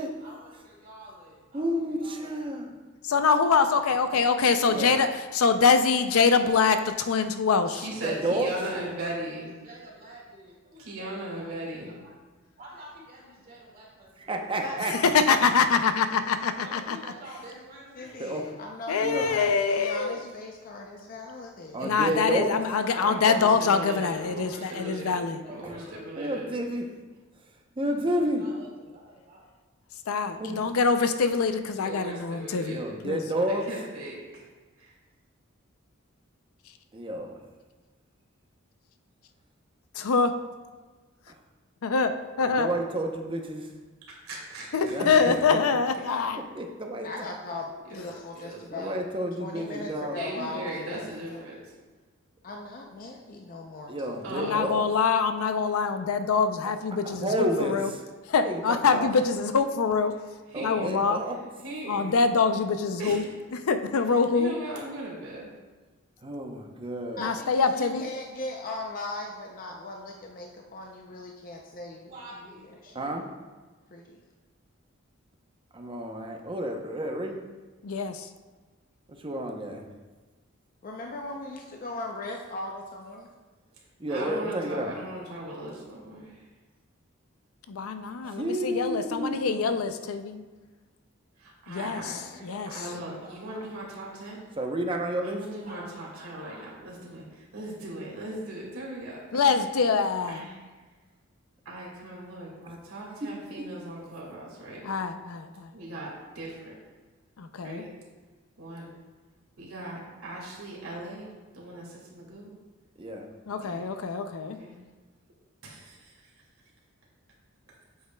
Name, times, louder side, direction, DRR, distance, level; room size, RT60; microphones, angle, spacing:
voice 1, 0.0-1.6 2.0-2.2 2.5-2.6 3.1-4.4 4.8-5.0 8.7-9.1 9.6-12.1 12.6-14.1 16.6-18.2 21.8-22.2 22.7-23.0 25.4-26.0 28.4-29.4 31.9-32.2 72.1-73.1 88.0-89.1 89.3-89.8 91.9-93.6 94.0-94.2 95.7-96.7, right 1 dB, 45° right, -6 dB, 2.3 m, -48 dB
voice 2, 1.5-2.7 4.7-5.0 7.9-8.5 14.2-15.1 15.4-15.6 18.2-18.4 19.0-19.3 21.7-22.6 25.6-25.7 26.2-26.8 27.8-28.4 30.4-30.6 32.7-33.7 36.9-37.4 41.3-41.4 42.4-43.7 44.9-45.6 46.5-47.1 48.7-50.2 53.9-54.9 56.6-56.7 57.0-58.0 58.4-59.1 60.5-61.4 66.2-67.3 72.9-73.3 75.7-77.4 79.1-79.9 84.0-84.9 88.4-89.7 92.7-93.0 94.6-95.4 102.7-102.8 103.2-103.3 113.0-113.3, right 1 dB, 25° right, 3 dB, 0.7 m, -31 dB
voice 3, 3.0-7.8 14.9-17.0 18.9-20.2 21.8-25.4 30.1-32.8 33.0-33.2 39.9-40.3 41.8-42.7 44.7-46.4 54.3-57.9 58.3-60.2 60.6-61.2 61.9-63.2 63.7-64.5 67.2-68.1 77.8-78.3 87.7-90.4 91.7-92.0 92.4-92.8 99.3-100.4 104.8-105.7 107.4-107.8 113.5-114.6, left 5 dB, 90° left, 9 dB, 0.5 m, -24 dB
voice 4, 7.7-9.5 10.8-12.0 22.9-25.2 25.5-26.6 31.8-32.9 33.7-34.4 34.8-34.9 44.2-45.3 46.0-46.4 47.5-49.0 50.1-51.7 54.2-54.7 60.5-61.3 61.6-62.1 63.0-63.2 64.0-65.6 84.1-86.5 91.4-94.4 95.2-99.2 99.4-99.6 100.3-100.6 101.7-104.8 105.7-106.8 107.6-107.9 108.6-109.0 109.6-112.5 113.6-113.9 114.6-114.7 115.6-116.3, right 1 dB, 90° right, -4 dB, 2.1 m, -38 dB
voice 5, 17.9-19.5 19.8-21.8 47.0-48.9 49.4-51.4 52.4-54.5 67.2-73.2 73.9-74.2 80.8-83.3, left 2 dB, 45° left, 1 dB, 0.6 m, -39 dB
8.0 x 7.8 x 2.3 m, 1.3 s
head